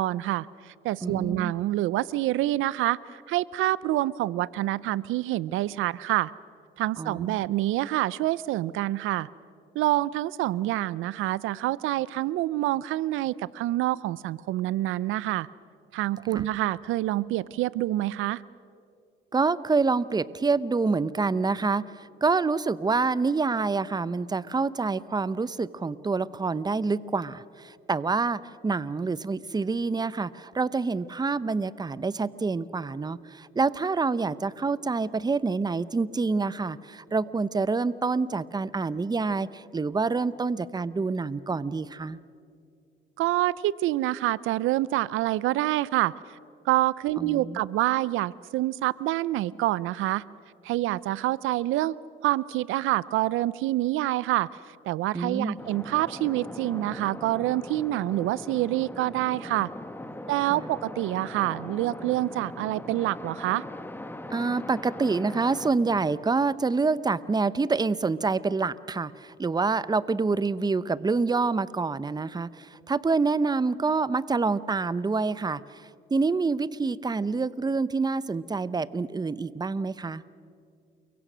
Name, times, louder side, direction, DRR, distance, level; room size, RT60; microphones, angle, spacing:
voice 1, 0.0-6.3 6.8-9.3 9.8-15.5 15.9-18.4 43.2-46.1 46.7-50.2 50.6-52.0 52.2-54.5 54.9-59.7 60.3-63.6, right 15 dB, 90° right, 20 dB, 0.5 m, -27 dB
voice 2, 1.0-1.5 7.0-7.4 16.3-16.5 19.3-42.2 47.2-47.6 55.1-55.6 60.5-60.7 64.3-75.6 76.1-80.2, right 4 dB, 20° right, 17 dB, 0.7 m, -27 dB
sound 1, 55.6-66.2, left 1 dB, 10° left, 1.9 m, -40 dB
29.0 x 23.0 x 6.2 m, 2.4 s
cardioid pair, 90°, 20 cm